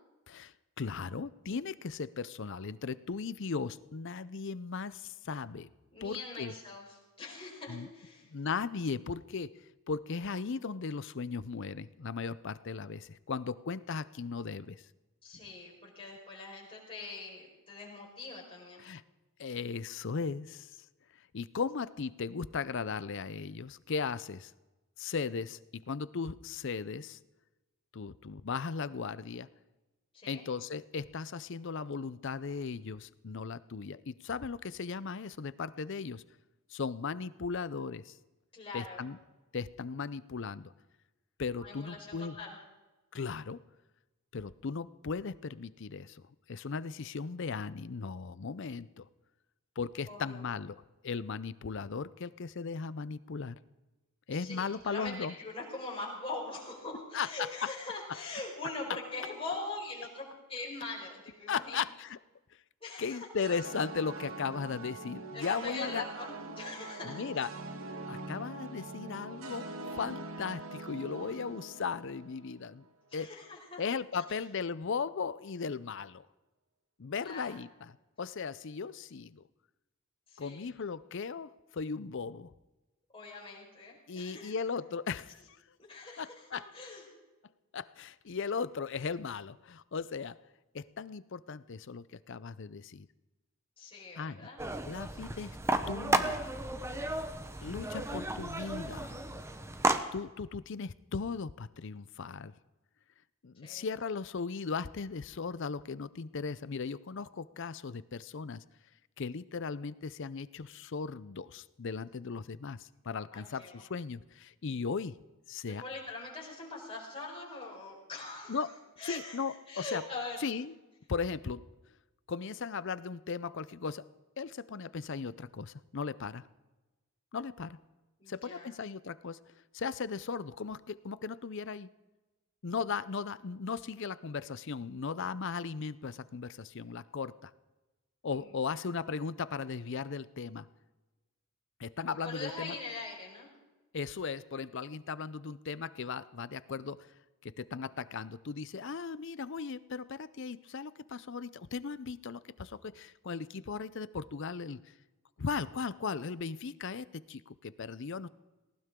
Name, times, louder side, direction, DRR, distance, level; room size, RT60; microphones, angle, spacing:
voice 1, 0.3-5.7 6.0-6.5 7.7-7.9 8.3-14.8 18.8-19.0 19.4-20.7 21.3-24.5 25.0-27.2 27.9-29.5 30.3-36.2 36.7-38.2 38.7-39.2 39.5-40.7 41.4-42.4 43.1-43.6 44.3-46.2 46.5-49.1 49.8-53.6 54.3-55.3 57.1-57.7 61.5-62.2 63.0-66.1 67.0-67.5 68.1-69.7 70.0-72.8 73.1-73.3 73.8-76.3 77.0-79.5 80.4-82.5 84.1-85.4 86.2-86.6 87.7-90.4 90.7-93.1 94.2-94.5 94.9-95.6 95.9-96.6 97.6-99.2 100.1-102.5 103.4-108.6 109.2-115.2 115.5-115.8 118.5-118.7 119.0-120.0 120.4-120.8 121.1-121.6 122.3-124.1 124.4-126.5 127.3-127.8 128.3-129.4 129.7-131.9 132.6-137.5 138.2-140.7 141.8-142.7 143.9-147.1 147.4-154.9 155.4-158.3, left 5 dB, 60° left, 17 dB, 0.5 m, -37 dB
voice 2, 5.9-6.9 7.2-8.3 15.2-18.8 30.1-30.4 38.5-39.1 41.6-42.6 50.1-50.4 54.3-55.1 55.4-61.8 62.8-63.3 65.3-67.2 73.1-73.8 74.3-74.4 77.2-77.5 80.3-80.7 83.1-84.5 85.9-87.0 93.8-94.6 103.6-103.9 113.3-113.8 115.8-118.6 119.0-119.4 119.7-120.4 128.2-128.7 138.3-138.4 142.2-143.5, left 3 dB, 25° left, -3 dB, 4.8 m, -42 dB
sound 1, 63.4-72.7, right 2 dB, 75° right, 1.6 m, -43 dB
sound 2, 94.6-100.0, right 2 dB, 15° right, 0.8 m, -33 dB
19.0 x 18.5 x 3.7 m, 1.1 s
head